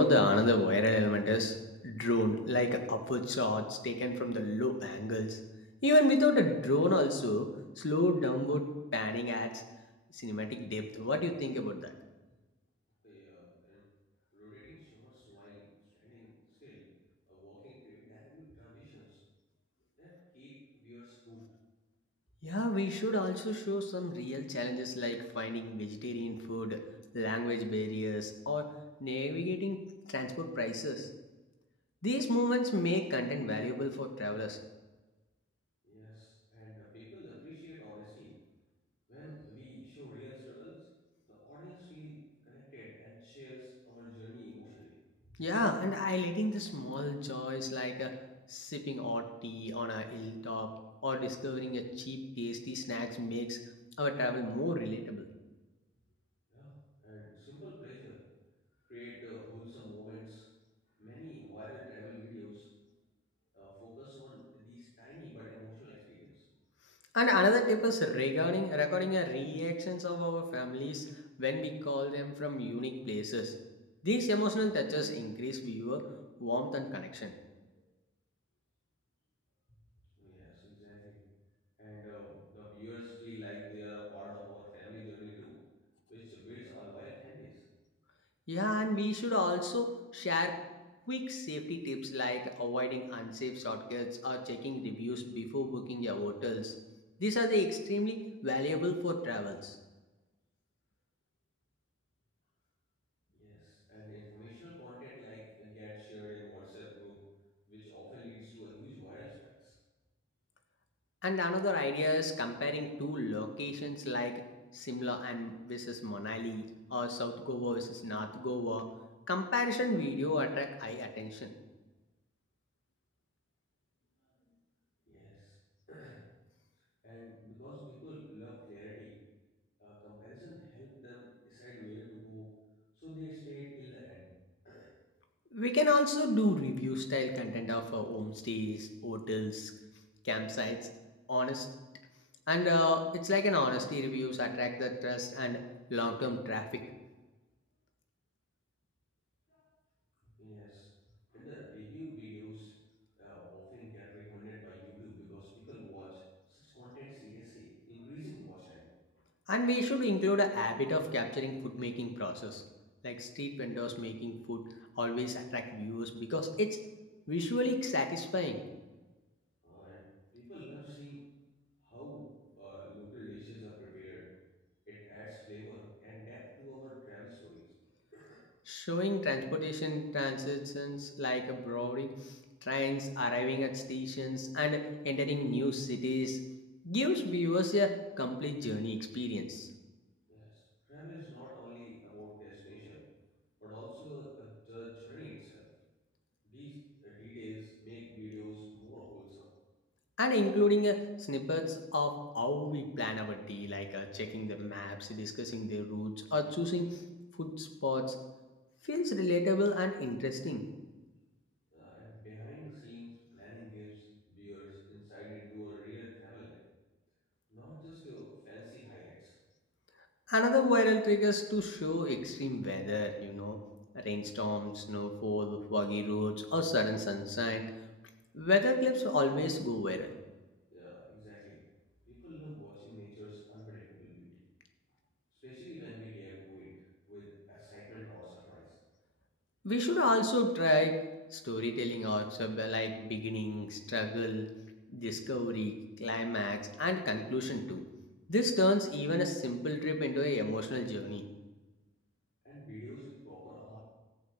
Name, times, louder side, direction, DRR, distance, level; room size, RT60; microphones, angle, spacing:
voice 1, 0.0-5.4 5.8-7.5 7.8-8.6 8.9-9.6 10.1-11.9 22.4-26.8 27.1-28.7 29.0-29.8 30.1-31.1 32.0-34.6 45.4-48.1 48.5-50.7 51.0-53.6 54.0-55.3 67.1-71.0 71.4-73.5 74.0-76.0 76.4-77.3 88.5-90.6 91.1-96.7 97.2-98.2 98.4-99.8 111.2-114.4 114.7-116.6 116.9-118.8 119.3-121.5 135.5-139.7 140.2-140.8 141.3-141.7 142.5-145.6 145.9-146.7 159.5-162.6 163.0-164.6 165.0-166.8 167.3-168.6 178.7-182.3 182.6-186.4 186.8-189.7 200.2-207.0 207.4-208.2 208.8-210.6 220.3-223.6 223.9-227.6 228.3-230.1 239.6-241.0 241.3-244.4 244.9-245.7 246.0-247.8 248.3-251.2, left 1 dB, 85° left, 6 dB, 1.8 m, -32 dB
voice 2, 13.0-13.9 14.3-16.9 17.3-19.2 20.0-21.4 22.4-22.5 35.8-38.3 39.1-40.9 41.3-45.0 56.5-58.2 58.9-60.5 61.0-62.7 63.5-66.5 77.7-77.8 80.2-81.2 81.8-85.6 86.1-87.6 88.7-88.8 103.3-107.2 107.7-109.8 124.2-124.5 125.1-125.6 125.9-126.2 126.7-129.1 129.8-132.5 132.9-134.3 134.6-134.9 149.5-149.7 150.4-150.9 151.3-152.8 153.2-158.9 167.1-167.3 169.6-170.1 170.3-171.2 171.8-174.3 174.9-177.7 178.1-178.4 190.3-193.0 193.6-195.7 196.4-199.5 211.7-216.6 217.5-219.4 230.7-231.6 232.1-234.4 235.4-238.8 252.4-253.8, equal, 55° left, -8 dB, 5.1 m, -50 dB
14.0 x 9.0 x 8.1 m, 1.1 s
head